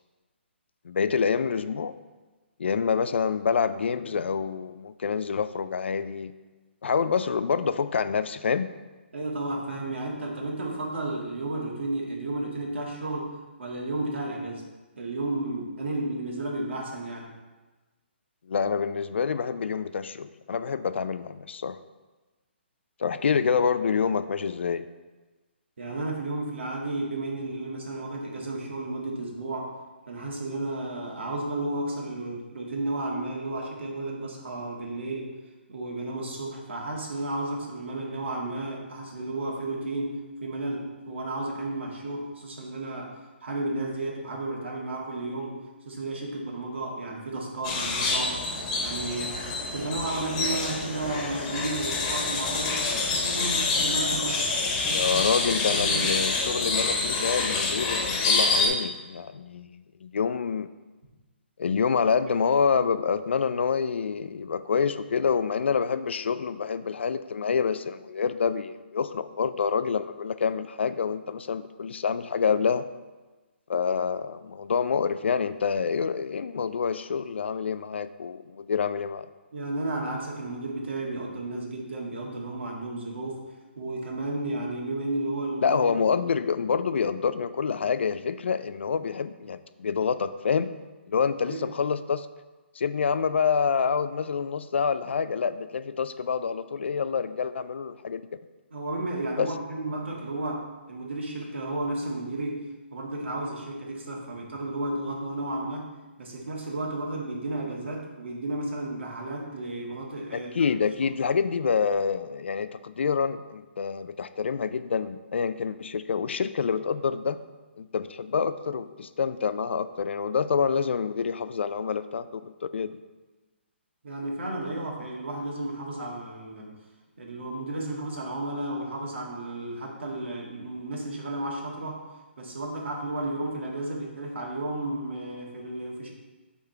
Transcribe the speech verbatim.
بقية الأيام من الأسبوع يا إما مثلا بلعب جيمز أو ممكن أنزل أخرج عادي. بحاول بس برضه أفك عن نفسي، فاهم؟ ايوه طبعا فاهم. يعني انت طب انت بتفضل اليوم الروتيني اليوم الروتيني بتاع الشغل ولا اليوم بتاع الاجازه؟ اليوم انهي اللي بالنسبه لك بيبقى احسن يعني؟ لا، أنا بالنسبة لي بحب اليوم بتاع الشغل، أنا بحب أتعامل مع الناس صح. طب احكي لي كده برضه يومك ماشي إزاي؟ يعني انا في اليوم في العادي بما ان اللي مثلا واخد اجازه من الشغل لمده اسبوع، فانا حاسس ان انا عاوز بقى اللي هو اكسر الروتين نوعا ما، اللي هو عشان كده بقول لك بصحى بالليل وبنام الصبح. فحاسس ان انا عاوز اكسر الملل نوعا ما، حاسس اللي هو في روتين في ملل، وانا عاوز اكمل مع الشغل، خصوصا ان انا حابب الناس ديت وحابب اتعامل معاها كل يوم، خصوصا ان هي شركه برمجه، يعني في تاسكات وفي ضغط، يعني بتبقى نوعا ما في منك كده تدريب وتواصل مع الناس. خصوصا ان انا يا راجل، ده أنا الشغل اللي أنا فيه ده من غير الله عيني يعني. اليوم اليوم على قد ما هو ببقى اتمنى ان هو ي- يبقى كويس وكده، ومع ان انا بحب الشغل وبحب الحياه الاجتماعيه، بس المدير ده بي- بيخنق برضه يا راجل لما بيقول لك اعمل حاجه وانت مثلا بتكون لسه عامل حاجه قبلها. فموضوع مقرف يعني. انت ايه إيه موضوع الشغل عامل ايه معاك والمدير عامل ايه معاك؟ يعني أنا على عكسك، المدير بتاعي بيقدر الناس جدا، بيقدر إن هم عندهم ظروف، وكمان يعني بما إن اللي هو لا، هو المدير. مقدر ج- برضه بيقدرني وكل حاجه. هي الفكره ان هو بيحب يعني بيضغطك، فاهم؟ اللي هو انت لسه مخلص تاسك، سيبني يا عم بقى اقعد مثلا نص ساعه ولا حاجه، لا بتلاقي في تاسك بعده على طول، ايه يلا يا رجاله اعملوا له الحاجه دي كمان. هو بما يعني هو بس كان برضك اللي هو المدير الشركة هو نفس مديري، فبرضك عاوز الشركة تكسب، فبيضطر اللي هو يضغطنا نوعا ما، بس في نفس الوقت برضك بيدينا أجازات وبيدينا مثلا رحلات لمناطق آه، تانية اكيد في اكيد الشغل. الحاجات دي بقى يعني تقديرا انت بتحترمها جدا ايا كان الشركه، والشركه اللي بتقدر ده انت بتحبها اكتر وبتستمتع معاها اكتر يعني. وده طبعا لازم المدير يحافظ على العملاء بتاعته بالطريقه دي. يعني فعلا ايوه، في الواحد لازم يحافظ على ال- المدير لازم يحافظ على العملاء ويحافظ على ال- حتى ال- الناس اللي شغاله معاه الشاطره. بس برضك عارف اللي هو اليوم في الاجازه بيختلف عن اليوم آه، في ال- في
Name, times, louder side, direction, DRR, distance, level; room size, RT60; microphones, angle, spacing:
voice 1, 0.8-1.9 2.6-6.3 6.8-8.7 18.5-21.8 23.0-24.9 54.9-60.7 61.6-72.8 73.7-79.3 85.6-90.7 91.1-92.3 92.8-98.2 99.4-99.5 110.3-117.4 117.8-123.0, left 6 dB, 75° left, 12 dB, 0.4 m, -27 dB
voice 2, 9.1-13.3 13.6-14.6 15.0-17.3 25.8-29.8 30.1-35.4 35.7-48.4 48.8-52.8 53.1-54.4 54.8-55.2 55.5-56.2 79.5-83.5 83.8-86.0 91.5-91.7 98.7-102.6 102.9-105.9 106.2-110.7 124.0-126.7 127.2-132.1 132.4-136.1, right 2 dB, 70° right, -1 dB, 1.8 m, -33 dB
sound 1, 47.6-58.7, left 3 dB, 30° left, 1.4 m, -27 dB
8.0 x 3.6 x 4.4 m, 1.2 s
hypercardioid pair, 150°, 6 cm